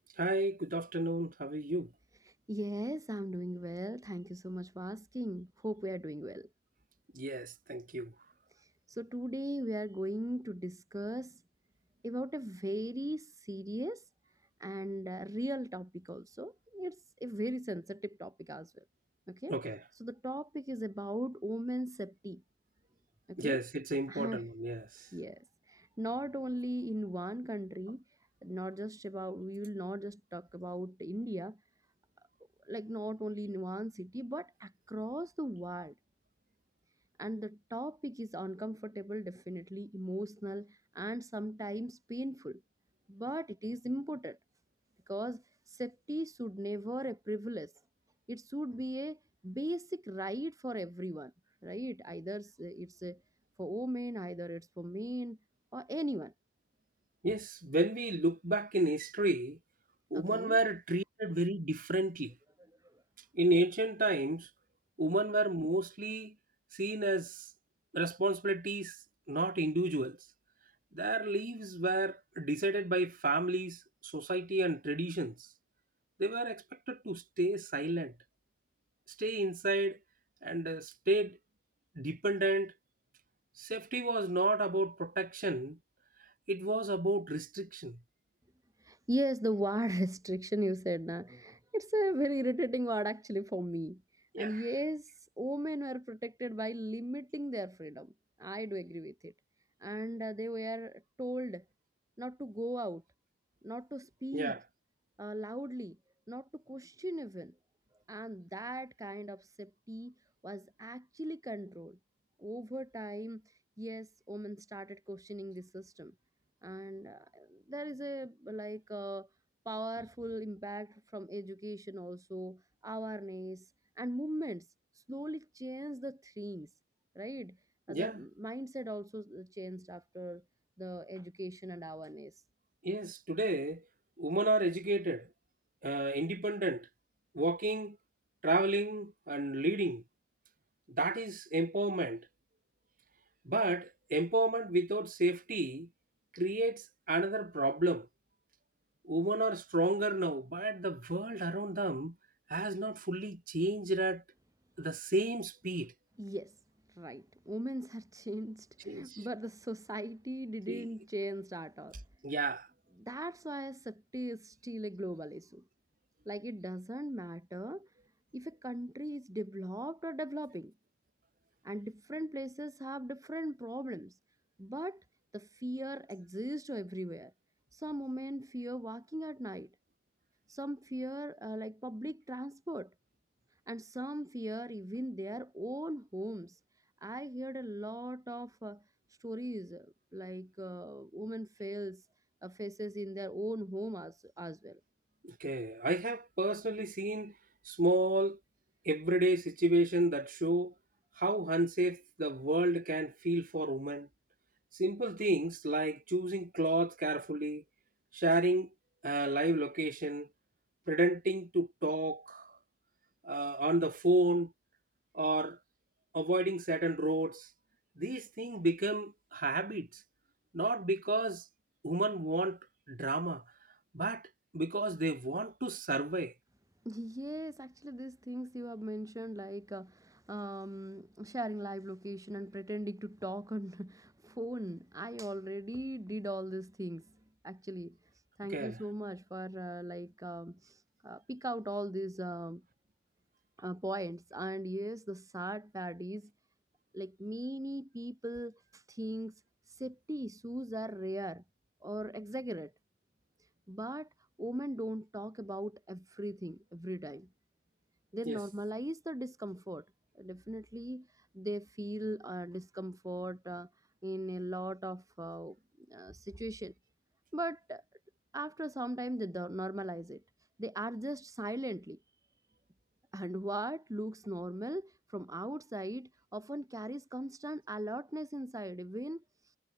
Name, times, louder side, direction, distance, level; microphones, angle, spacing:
voice 1, 0.2-1.9 7.1-8.1 19.5-19.8 23.4-24.8 57.2-59.6 60.1-62.3 63.3-64.5 65.0-66.3 66.7-67.4 67.9-69.0 69.3-70.2 70.9-73.8 74.0-75.3 76.2-78.1 79.2-80.0 80.4-81.4 82.0-82.7 83.6-85.8 86.5-88.0 94.3-94.5 104.3-104.6 127.9-128.2 132.8-133.8 134.2-135.3 135.8-136.9 137.3-138.0 138.4-140.0 141.0-142.2 143.5-145.9 146.3-148.1 149.0-152.1 152.5-154.2 154.8-155.9 158.9-159.2 160.7-160.9 162.2-162.7 195.2-197.3 197.7-198.4 198.8-200.7 201.2-204.1 204.8-207.6 208.1-208.7 209.0-210.3 210.9-212.5 213.2-214.5 215.1-215.6 216.1-217.5 218.0-219.9 220.5-221.4 221.8-222.6 222.9-223.4 223.9-224.2 224.5-226.3 238.5-238.8 258.3-258.4, right 2 dB, 45° right, 3.0 m, -31 dB
voice 2, 2.3-6.5 8.6-11.4 12.0-14.0 14.6-18.8 19.3-19.6 19.9-22.4 23.3-23.6 24.1-24.5 25.0-28.0 28.4-31.6 32.6-35.9 37.2-42.6 43.1-44.4 45.1-47.7 48.3-51.3 51.6-53.2 53.6-55.4 55.7-56.3 60.1-60.6 62.8-63.0 88.8-94.0 94.4-95.1 95.4-98.1 98.4-99.3 99.8-101.6 102.2-103.0 103.6-104.6 105.2-106.0 106.3-107.5 108.1-110.1 110.4-112.0 112.4-113.4 113.8-116.1 116.6-119.3 119.7-123.7 124.0-124.7 125.0-126.7 127.2-127.6 127.9-130.4 130.8-132.3 156.2-156.5 156.9-162.0 163.0-165.6 166.3-167.9 168.3-170.7 171.6-174.1 174.6-175.0 175.3-177.3 177.7-179.7 180.5-182.9 183.7-186.6 187.0-188.8 189.2-192.0 192.4-194.8 226.9-237.1 237.4-238.0 238.4-242.6 243.6-246.3 246.9-249.3 249.7-251.4 251.8-252.7 253.7-254.1 254.4-257.3 258.1-259.9 260.2-263.7 264.0-265.6 265.9-266.7 267.3-267.8 268.3-270.2 270.6-272.0 273.1-279.2, right 1 dB, 20° right, 1.8 m, -39 dB
head